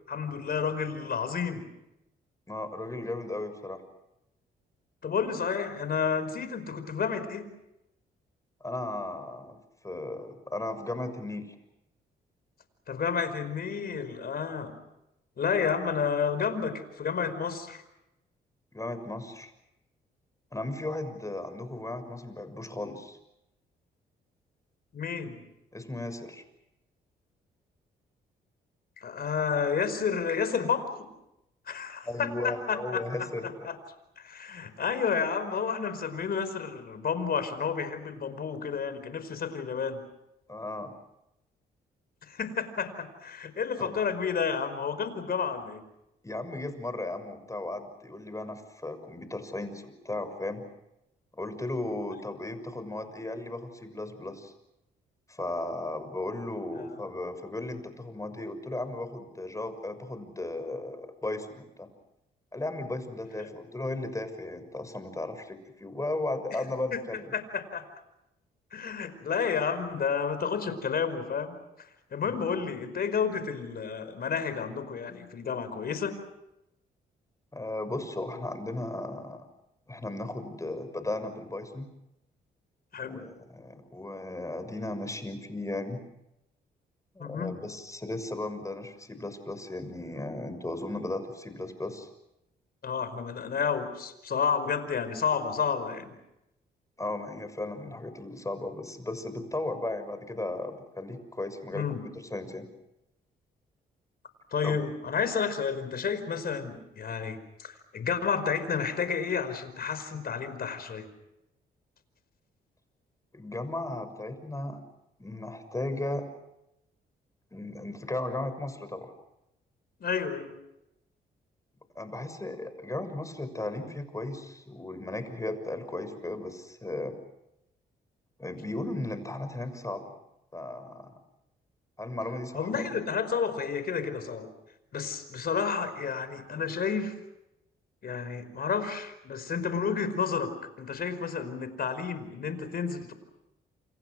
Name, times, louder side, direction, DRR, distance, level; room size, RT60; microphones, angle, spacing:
voice 1, 0.1-1.7 5.0-7.5 12.9-14.7 15.4-17.8 24.9-25.4 29.0-31.1 31.7-33.8 34.2-40.0 42.2-45.8 56.8-56.9 63.4-63.5 66.5-66.6 67.3-67.9 68.7-76.2 82.9-83.2 87.2-87.6 92.8-96.1 101.7-102.0 104.5-111.1 120.0-120.5 132.5-134.5 134.9-137.2 138.0-143.1, left 6 dB, 55° left, 11 dB, 5.1 m, -31 dB
voice 2, 2.5-3.8 8.6-9.6 9.8-11.6 18.7-19.5 20.5-23.2 25.7-26.4 32.1-33.7 40.5-40.9 43.8-43.9 46.2-50.6 51.3-54.5 55.3-61.9 62.5-67.3 72.2-72.4 77.5-79.5 79.9-81.9 83.0-86.0 87.1-92.1 97.0-102.7 104.6-104.8 113.3-114.8 115.2-116.2 117.5-119.1 121.9-127.1 128.4-130.2 130.5-131.1 132.0-133.0, left 2 dB, 15° left, 10 dB, 6.4 m, -36 dB
30.0 x 26.5 x 6.3 m, 0.86 s
cardioid pair, 70°, 19 cm